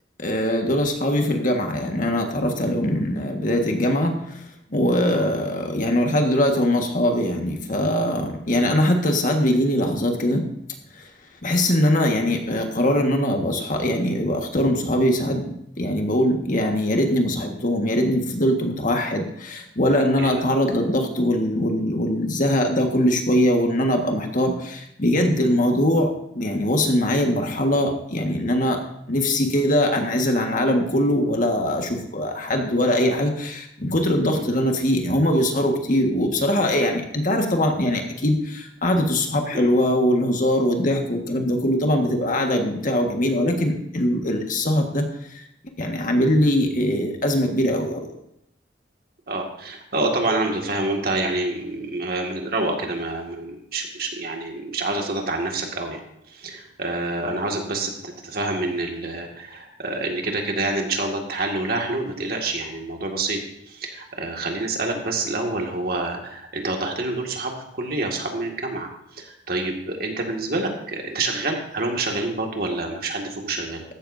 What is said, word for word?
آآ دول أصحابي في الجامعة، يعني أنا اتعرّفت عليهم من بداية الجامعة، ويعني ولحد دلوقتي هُم أصحابي يعني، ف يعني أنا حتى ساعات بييجي لي لحظات كده باحس إن أنا يعني آآ قرار إن أنا أبقى صحا يعني أبقى أختارهم صحابي ساعات يعني باقول يعني يا ريتني ما صاحبتهم، يا ريتني فضلت متوحِّد، ولا إن أنا أتعرّض للضغط وال وال والزهق ده كل شوية وإن أنا أبقى محتار. بجد الموضوع يعني واصل معايا لمرحلة يعني إن أنا نِفْسي كده أنعزل عن العالم كُلّه ولا أشوف حد ولا أي حاجة، من كتر الضغط اللي أنا فيه. هُم بيسهروا كتير وبصراحة يعني أنت عارف طبعًا يعني أكيد قعدة الصحاب حلوة والهزار والضحك والكلام ده كُلّه، طبعًا بتبقى قعدة ممتعة وجميلة، ولكن ال ال السهر ده يعني عامل لي آآ أزمة كبيرة أوي، أوي. آه، آه طبعًا أنا متفهم وأنت يعني م روّق كده ما مش مش يعني مش عاوزك تضغط على نفسك أوي يعني. آآ أنا عاوزك بس ت تتفهم إن ال آآ إن كده، كده يعني إن شاء الله تتحل ولها حلول ما تقلقش يعني الموضوع بسيط. آآ خلّيني أسألك بس الأول هو أنت وضّحت لي إن دول صحاب في الكلية، صحاب من الجامعة. طيب أنت بالنسبة لك أنت شغّال؟ هل هم شغّالين برضه والّا ما فيش حد فيكم شغّال؟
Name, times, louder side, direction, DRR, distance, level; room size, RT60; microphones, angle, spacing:
voice 1, 0.2-10.5 10.9-11.1 11.4-26.1 26.3-28.8 29.1-45.4 45.8-48.1, left 1 dB, 50° left, 3 dB, 1.6 m, -22 dB
voice 2, 49.3-56.0 56.3-63.4 63.7-73.8, right 2 dB, 60° right, 2 dB, 2.1 m, -27 dB
15.0 x 12.0 x 2.7 m, 0.77 s
head